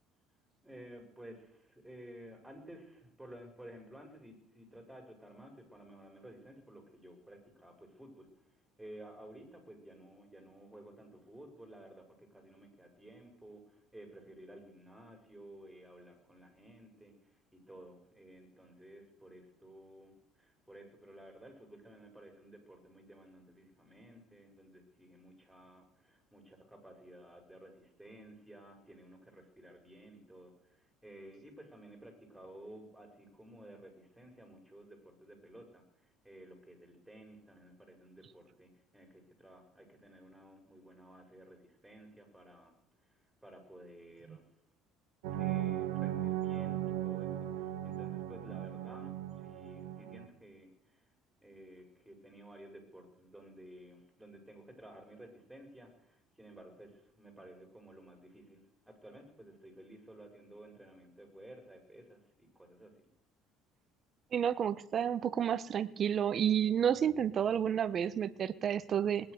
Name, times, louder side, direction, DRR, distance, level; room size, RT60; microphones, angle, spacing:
voice 1, 0.6-42.7 43.0-44.5 45.3-51.1 51.4-63.0, right 1 dB, 5° right, 4 dB, 5.6 m, -54 dB
sound 1, 45.2-50.3, right 12 dB, 90° right, 1.8 m, -37 dB
voice 2, 64.3-69.3, right 9 dB, 45° right, 16 dB, 1.0 m, -30 dB
20.5 x 10.0 x 6.7 m, 0.76 s
supercardioid pair, 95°, 0 cm